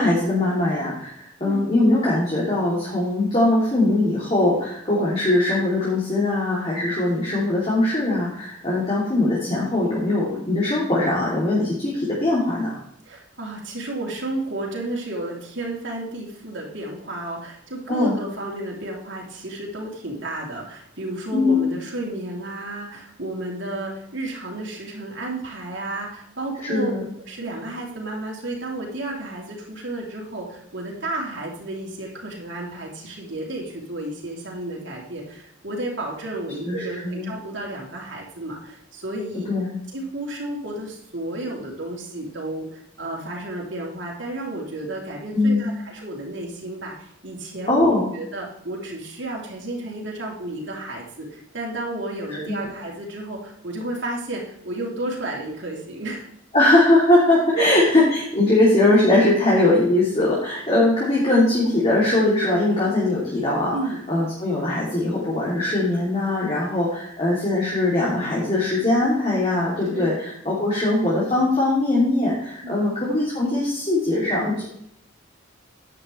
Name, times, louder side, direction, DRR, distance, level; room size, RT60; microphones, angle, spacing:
voice 1, 0.0-12.8 17.9-18.2 21.3-21.7 26.6-27.0 36.6-37.3 39.5-39.8 45.3-45.7 47.7-48.1 52.3-52.6 56.5-63.7 64.1-74.7, left 2 dB, 30° left, -6 dB, 3.1 m, -21 dB
voice 2, 13.0-27.0 27.3-39.5 39.9-56.2 57.5-58.0 63.7-64.0 69.9-70.2 72.6-72.9, right 1 dB, 65° right, -2 dB, 3.3 m, -32 dB
11.0 x 10.0 x 3.4 m, 0.71 s
head